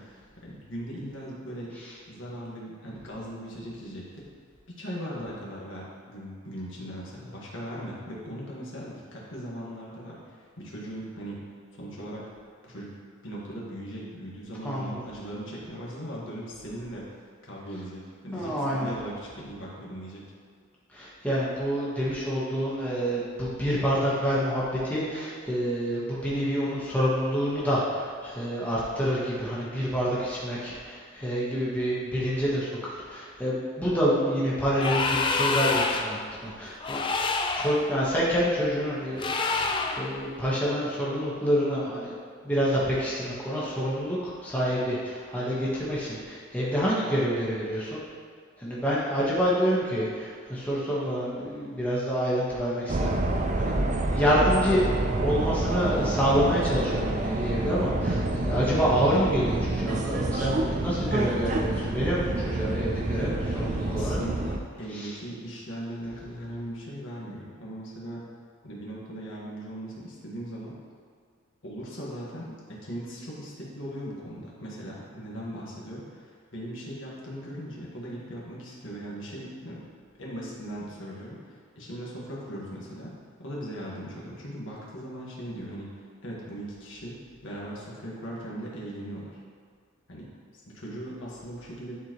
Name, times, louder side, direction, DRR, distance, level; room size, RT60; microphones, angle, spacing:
voice 1, 0.0-1.8 2.1-4.2 4.8-11.4 11.7-12.2 12.6-12.9 13.2-20.3 63.4-68.3 68.6-70.8 71.6-79.8 80.2-83.1 83.4-87.2 87.4-89.3 90.1-90.3 90.5-92.0, right 1 dB, 65° left, -5 dB, 1.6 m, -39 dB
voice 2, 14.6-15.0 18.3-18.9 20.9-37.3 37.5-42.1 42.4-48.0 48.6-53.7 54.1-54.9 55.2-64.2 64.9-65.1, equal, 5° left, -8 dB, 1.2 m, -27 dB
sound 1, 34.7-36.2 36.8-37.8 39.2-40.1, left 3 dB, 25° left, 0.4 m, -27 dB
sound 2, 52.9-64.6, right 2 dB, 35° right, 0.5 m, -28 dB
11.0 x 4.5 x 3.0 m, 2.1 s
head